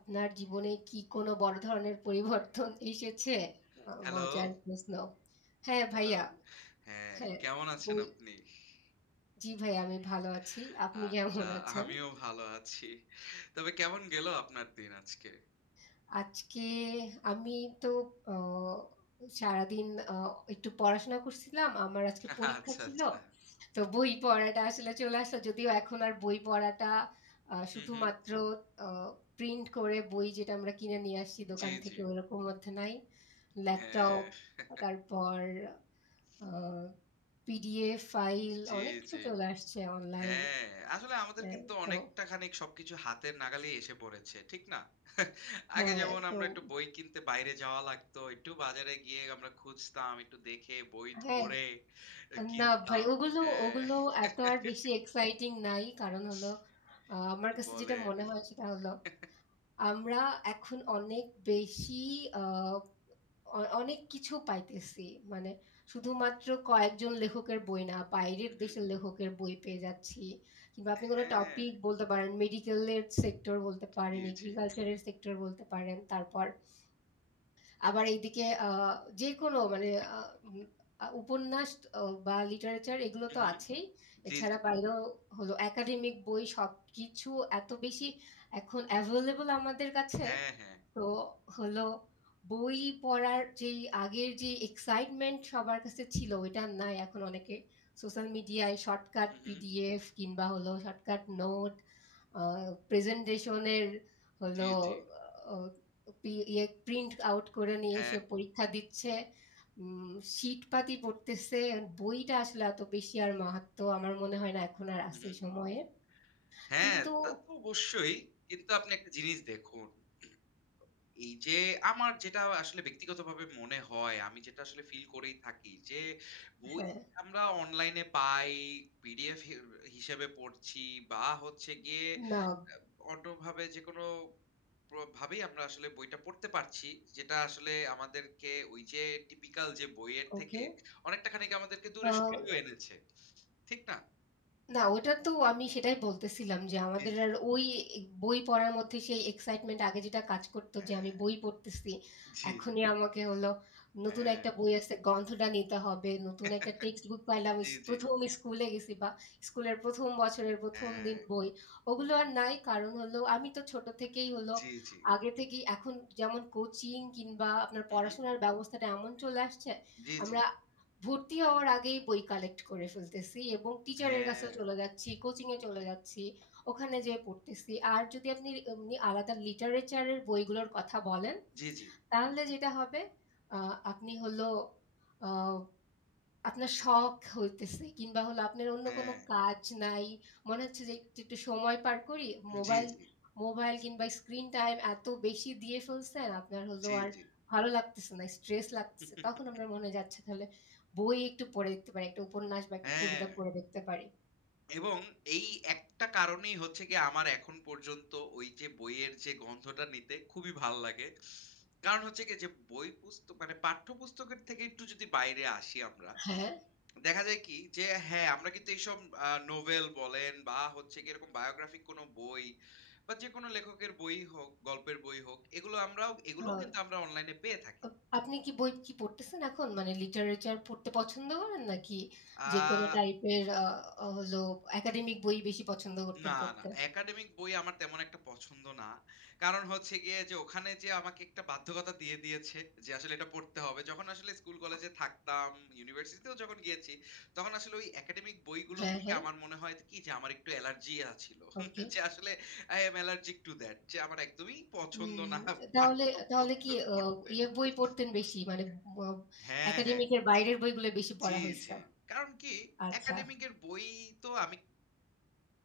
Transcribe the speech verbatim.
আপনার জীবনে কি কোনো বড় ধরনের পরিবর্তন এসেছে? আ হ্যালো, মজার প্রশ্ন। হ্যাঁ, হ্যালো। ভাইয়া। হ্যাঁ, হ্যাঁ, কেমন আছেন বল আপনি? জি, ভাইয়া আমি ভালো আছি। আপনি আচ্ছা, কেমন আছেন? আমিও ভালো আছি। তবে কেমন গেল আপনার দিন আজকে? আজকে আমি তো অ সারাদিন অ একটু পড়াশোনা করছিলাম। আমার আজকে পরীক্ষা আচ্ছা, ছিল। আচ্ছা। তো বই পড়াটা আসলে চলে আসলো। যদিও এখন আর বই পড়াটা আ হু, হু। শুধুমাত্র অ প্রিন্ট করে বই যেটা আমরা কিনে নিয়ে আসছি জি, দোকান জি। থেকে ওরকম মধ্যে নাই। ল্যাপটপ, হ্যাঁ। তারপর আ পিডিএফ ফাইল জি, অনেক কিছু জি। চলে আসছে অনলাইন। হ্যাঁ, আসলে আমাদের হ্যাঁ, কিন্তু তো অনেকটা খানিক সবকিছু হাতের নাগালেই এসে পড়েছে। ঠিক না? আগে হ্যাঁ, যেমন তো আমরা একটু বই কিনতে বাইরে যাওয়া লাগতো। একটু বাজারে গিয়ে আমরা খুঁজতাম, একটু দেখে বই হ্যাঁ, ধরে এ না ভাই কিনতাম। ওগুলো, হ্যাঁ। ওগুলো এত আর বেশি এক্সাইটিং নাই। কারণ হলো আ আমার কি কাছে যেটা বলেন? মনে হয় সেটা হলো আমরা এখন অনেক বেশি আ অ অনেক কিছু পাইতেছি। মানে শুধুমাত্র কয়েকজন লেখকের বই না, বাইরের দেশের লেখকের বই পেয়ে যাচ্ছি। কিংবা আপনি কোন হ্যাঁ। টপিক বলতে পারেন, মেডিকেলের সেক্টর বলতে জি, পারেন, জি। এগ্রিকালচার এর সেক্টর বলতে পারেন। তারপর আবার এইদিকে আ যেকোনো মানে আ উম আ উপন্যাস অ বা লিটারেচার এগুলো হু, তো হু। আছেই। জি, জি। এছাড়া বাইরেও হলো একাডেমিক বই সবকিছু এত বেশি এখন এভেইলেবল আমাদের কাছে। হ্যাঁ, হ্যাঁ। তো হলো বই পড়ার যেই আগের যে এক্সাইটমেন্ট সবার কাছে ছিল ওইটা আর নাই। এখন অনেকে সোশ্যাল মিডিয়ায় শর্টকাট হু, হু। পিডিএফ কিংবা হলো শর্টকাট নোট আ প্রেজেন্টেশন এর জি, হলো জি। অ পি ইয়ে প্রিন্ট আউট করে নিয়ে হ্যাঁ। এসে পরীক্ষা দিচ্ছে। উম শীটপাতি পড়তেছে। বইটা আসলে এত বেশি আর মাহাত্ম আমার মনে হয় না এখন আর হু, আছে হু। এই সময়ে। হ্যাঁ, কিন্তু তা তো অবশ্যই। কিন্তু আপনি একটা জিনিস দেখুন এই যে আমার যেটা আসলে ব্যক্তিগতভাবে মনে হয়, আমি যেটা আসলে ফিল করেই থাকি যে, বই হ্যাঁ, আমরা অনলাইনে পাই, পিডিএফ হি হিসেবে পড়ছি বা হচ্ছে গিয়ে না আ অন্যভাবে যেকোনো প্র ভাবেই আমরা আসলে বইটা পড়তে পারছি। যেটা আসলে আমাদেরকে ওই যে টিপিক্যাল যে বইয়ের থেকে ওকে। অনেকটা খানিক আমাদেরকে দূরে আ সরিয়েও এনেছে। ঠিক না? না, ওটা তো আমি সেটাই বলতেছিলাম যে জি, আমাদের জি। আর ওই বই পড়ার মধ্যে সেই এক্সাইটমেন্ট আগে যেটা কাজ করত যে আমি হ্যাঁ, বই পড়তেছি। জি, জি। এখনই আমাকে হলো নতুন হ্যাঁ। একটা বই আছে গ্রন্থটা নিতে হবে। নতুন একটা টেক্সট বুক পাইলাম জি, ইস জি। প্রথম স্কুলে গেছি বা স্কুলের প্রথম বছরের প্রথম দিন হ্যাঁ। বই। ওগুলো আর নাই। কারণ হলো আমি তো ছোট থেকেই হলো জি, জি। আগে থেকেই এখন যেমন কোচিং কিংবা আপনার হু, হু। পড়াশোনার ব্যবস্থাটা এমন চলে আসছে জি, জি। আমরা ভর্তি হওয়ার আগেই বই কালেক্ট করে ফেলতেছি এবং টিচারের কাছেও হ্যাঁ। চলে যাচ্ছি, কোচিং এ চলে যাচ্ছি, ওখানে যেয়ে পড়তেছি। আর যদি আপনি এমনি আলাদা লিটারেচার এর বইগুলোর কথা বলেন, জি, জি। তাহলে যেটা হবে আ আপনি হলো আ আপনার শখ হইতেছে কিংবা হলো আপনার অন্য কোনো হ্যাঁ। কাজ নাই। মনে হচ্ছে যে একটু, একটু সময় পার করি। জি, মোবাইল জি। মোবাইল কিংবা স্ক্রিন টাইম এত বেশি দিয়ে ফেলছেন, আপনার হলো জি, আর জি। ভালো লাগতেছে না, স্ট্রেস লাগতেছে। তখন আপনার মনে হয় যে আচ্ছা তাহলে বই একটু পড়ে দেখতে পারি। একটা উপন্যাস বা একটা কবিতা হ্যাঁ। পড়ে দেখতে পারি। এবং এই একটা কারণেই হচ্ছে গিয়ে আমার এখন পর্যন্ত ওই যে বইয়ের যে গন্ধটা নিতে খুবই ভাল লাগে। কারণ হচ্ছে গিয়ে যে বই পুস্তক মানে পাঠ্যপুস্তকের থেকে একটু যদি বাইরে আসি আমরা, হ্যাঁ, দেখা যায় কি যে হ্যাঁ, আমরা কিন্তু এইসব আ নোভেল বলেন বা হচ্ছে গিয়ে এরকম বায়োগ্রাফিক কোনো বই বা যেকোনো লেখকের বই হোক, গল্পের বই হোক, এগুলো আমরাও এগুলোও আ কিন্তু আমরা অনলাইনে পেয়ে থাকি। আপ আপনি কি বই কি পড়তেছেন এখন? মানে লিটারেচার পড়তে পছন্দ করেন নাকি যেকোনো আ টাইপের আ আ হলো একাডেমিক বই বেশি পছন্দ করতেন না, না। পড়তে? একাডেমিক বই আমার তেমন একটা পছন্দ না। কারণ হচ্ছে গিয়ে যে ওখানে যে আমাকে একটা বাধ্যকতা দিয়ে দিয়েছে যে আসলে এটা পড়তে হবে। যখন আসলে স্কুল কলেজে থাকতাম, ইউনিভার্সিটিতেও যখন গিয়েছি, তখন আসলে ওই একাডেমিক বইগুলো হ্যাঁ, থেকে হ্যাঁ। আমার মনে হয় কি যে আমার একটু অ্যালার্জি আ ছিল। ওকে। যে আসলে I am allergic to that যে আমার একদমই পছন্দ হুম, না তাহলে তাহলে কি পাঠ্যপুস্তক অ পড়তে। ইয়ে বই পড়তেন বেশি মানে ব হ্যাঁ, হ্যাঁ। একাডেমিক এর বাইরের বইগুলো বেশি জি, পড়া জি। হইছে? কারণ কি আচ্ছা। একাডেমিক এর বই তো আমি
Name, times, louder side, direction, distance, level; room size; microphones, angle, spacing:
voice 1, 0.1-3.5 3.8-5.1 5.6-6.4 7.1-7.5 7.9-8.1 9.4-12.0 15.8-18.9 19.2-22.5 22.9-23.2 23.4-33.0 33.6-34.3 34.8-35.8 36.4-36.9 37.5-40.5 41.4-42.1 45.7-46.6 51.1-51.6 52.4-56.6 56.9-59.0 59.8-62.8 63.5-65.5 65.9-76.5 77.6-80.7 81.0-90.4 91.0-92.0 92.4-97.6 98.0-101.7 102.3-104.0 104.4-105.7 106.2-109.3 109.8-115.9 116.5-117.3 126.6-127.0 132.2-132.6 140.3-140.7 142.0-142.5 144.7-169.8 170.2-170.5 171.0-181.4 182.1-183.1 183.5-184.7 185.2-185.7 186.4-192.9 193.4-197.1 197.5-198.9 199.2-200.5 200.9-204.1 216.1-216.6 226.4-226.7 228.1-236.3 236.6-236.7 248.7-249.2 251.5-251.9 254.9-255.5 255.7-261.8 262.8-263.2, left 4 dB, 35° left, 0.4 m, -36 dB
voice 2, 4.0-4.5 5.9-6.2 6.5-8.8 10.4-15.4 22.3-22.9 27.7-28.1 31.6-32.0 33.7-34.3 38.7-39.3 40.2-53.1 53.4-53.9 56.3-56.5 57.7-58.1 68.6-68.7 71.0-71.6 74.1-74.6 83.3-83.6 84.3-84.4 90.2-90.8 99.3-99.6 104.5-105.0 107.9-108.2 115.1-115.3 116.7-118.2 118.5-119.9 120.2-120.3 121.2-126.8 127.2-134.3 134.9-139.2 139.5-143.3 143.7-144.0 147.0-147.1 150.8-151.1 152.3-152.6 154.1-154.4 156.4-156.5 157.6-158.0 160.7-161.2 164.6-165.0 167.9-168.1 170.0-170.4 174.0-174.6 181.6-181.9 188.9-189.2 192.5-192.9 196.8-197.2 202.8-203.4 204.7-216.4 217.0-227.7 232.4-233.0 236.1-255.9 257.3-257.4 259.4-260.0 261.2-264.6, left 7 dB, 90° left, 0.5 m, -40 dB
8.9 x 4.8 x 2.3 m
head